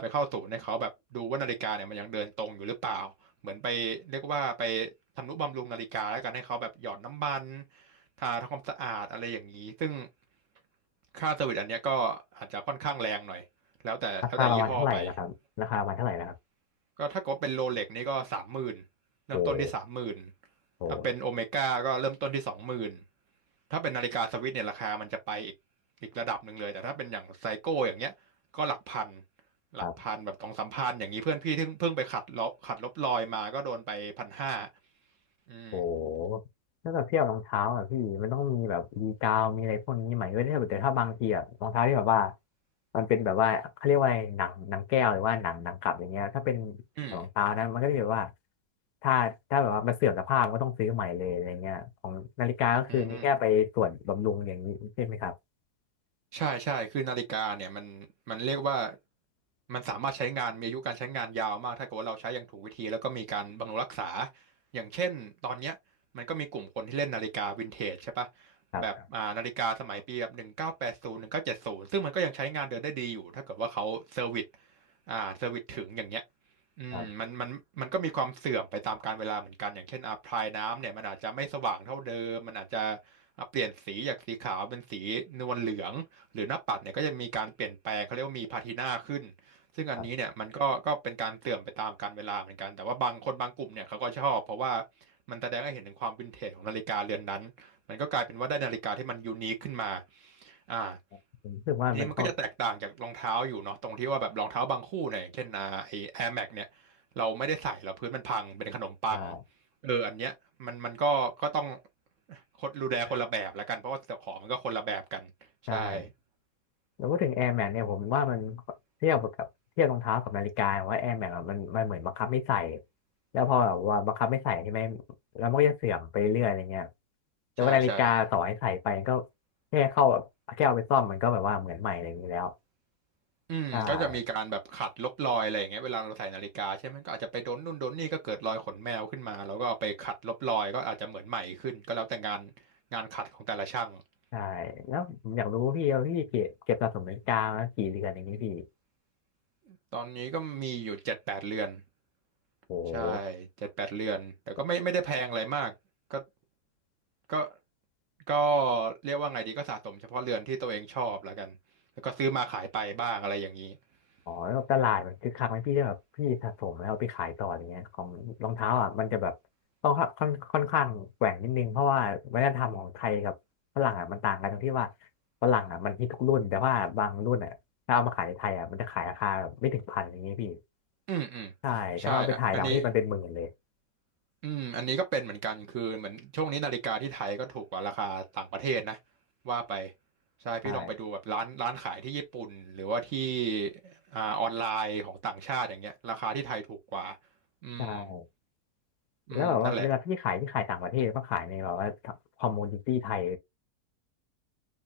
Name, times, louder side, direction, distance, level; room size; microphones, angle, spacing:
voice 1, 0.0-3.1 3.4-4.9 5.2-10.1 11.1-13.4 13.8-15.1 17.0-18.8 19.3-20.3 20.9-23.0 23.7-25.5 26.1-28.1 28.5-29.2 29.7-34.7 35.5-35.8 47.0-47.2 52.9-53.2 56.3-59.0 59.7-64.3 64.7-65.8 66.1-74.4 75.1-76.2 76.8-83.0 83.5-94.8 95.3-101.0 101.9-106.7 107.2-109.3 109.8-110.3 110.6-111.8 112.3-115.3 115.6-116.1 127.6-128.0 133.5-142.5 142.9-144.0 149.7-151.8 152.9-155.7 156.1-156.2 157.3-157.5 158.3-161.5 162.0-163.8 181.1-181.5 182.0-182.8 184.4-189.0 189.4-189.9 190.4-197.2 197.6-198.1 199.3-199.9, right 5 dB, 65° right, 0.9 m, -33 dB
voice 2, 14.4-16.3 19.3-19.7 20.8-21.1 29.8-29.9 35.7-36.4 36.8-42.3 42.9-46.8 47.1-48.3 49.0-55.3 68.7-68.8 76.9-77.1 101.4-102.3 109.1-109.4 115.7-116.0 117.0-118.6 119.0-119.5 119.8-122.8 123.3-125.0 125.3-126.9 127.6-129.2 129.7-132.5 133.7-134.1 144.3-148.6 152.7-153.2 164.3-169.3 169.8-173.3 173.8-174.9 175.4-177.5 177.9-180.6 181.6-183.5 190.6-190.9 197.8-198.2 199.3-202.1 202.4-203.4, left 8 dB, 80° left, 1.2 m, -28 dB
5.2 x 2.3 x 2.5 m
omnidirectional pair, 1.7 m